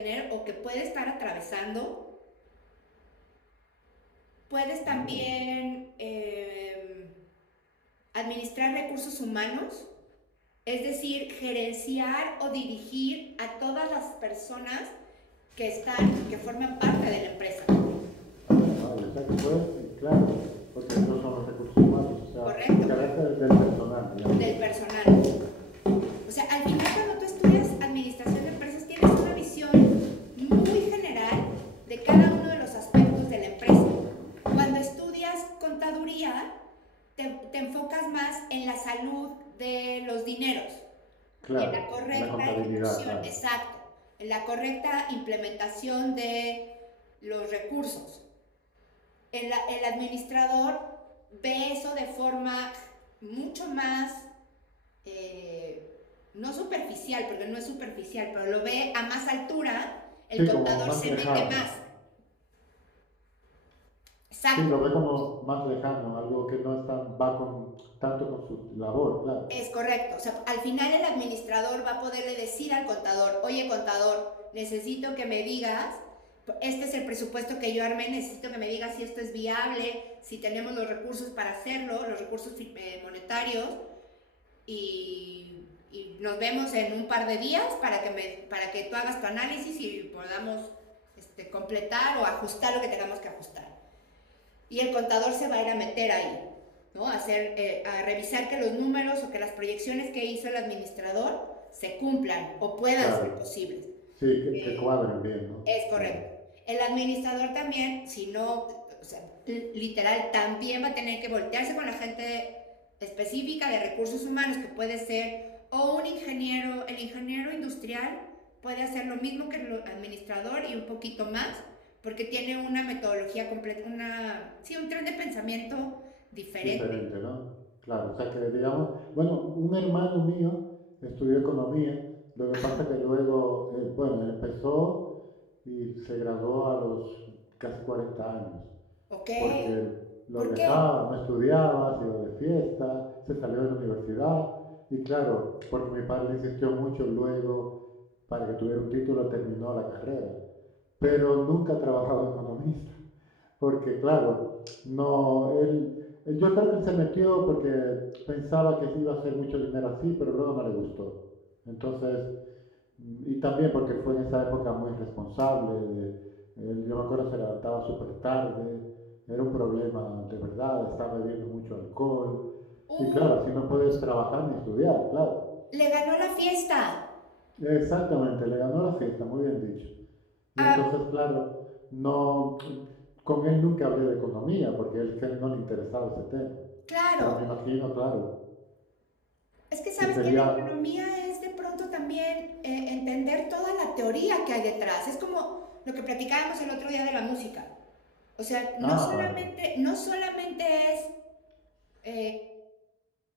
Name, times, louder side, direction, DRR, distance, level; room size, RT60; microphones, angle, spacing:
voice 1, 0.0-1.9 4.5-7.1 8.1-9.8 10.7-14.9 15.6-17.7 22.4-22.9 24.4-25.2 26.3-29.9 30.4-31.5 31.9-33.9 34.5-36.5 37.2-40.8 41.6-42.6 42.8-43.2 43.4-43.7 44.2-46.6 47.2-48.2 49.3-50.8 51.3-52.9 53.2-54.2 55.1-55.8 56.3-59.9 60.3-61.7 64.3-64.6 69.5-74.3 74.5-76.0 76.5-83.8 84.7-85.6 85.9-90.7 91.4-93.7 94.7-96.4 96.9-101.4 101.8-103.1 103.6-103.8 104.5-104.9 105.7-106.2 106.7-112.5 113.0-115.4 115.7-118.2 118.6-121.6 122.0-125.9 126.3-126.8 132.5-132.8 139.1-139.7 140.4-140.8 172.9-173.4 175.7-177.0 180.6-180.8 186.9-187.4 189.7-195.5 195.9-197.7 198.4-201.1 202.0-202.3, left 2 dB, 55° left, 3 dB, 1.4 m, -30 dB
voice 2, 4.9-5.2 18.5-24.4 41.4-41.8 42.1-43.2 60.3-61.6 64.6-67.7 68.0-69.5 103.0-103.2 104.2-105.6 106.0-106.1 126.8-127.4 127.9-130.6 131.0-132.0 132.4-135.0 135.7-137.2 137.6-138.6 139.4-139.9 140.3-144.5 144.9-145.4 145.7-147.7 148.3-150.3 151.0-152.8 153.6-154.4 154.8-155.9 156.3-158.0 158.3-161.1 161.7-162.2 163.0-166.1 166.6-168.0 168.2-168.8 169.3-172.4 173.0-175.4 177.6-179.7 180.6-180.8 181.1-181.5 181.9-182.8 183.3-186.6 187.2-188.2 190.0-190.5 198.8-199.3, equal, 20° left, 0 dB, 0.9 m, -28 dB
sound 1, 16.0-16.5 16.8-17.1 17.6-17.9 18.5-19.0 19.3-19.5 20.1-20.5 20.8-21.2 21.8-22.1 22.7-23.0 23.5-23.7 24.2-25.5 25.8-26.1 26.6-26.9 27.3-27.7 28.3-28.5 29.0-29.5 29.7-30.1 30.4-30.8 31.3-31.6 32.1-32.3 32.9-33.2 33.6-34.7, equal, 5° left, 2.2 m, -20 dB
11.5 x 4.5 x 5.6 m, 0.99 s
head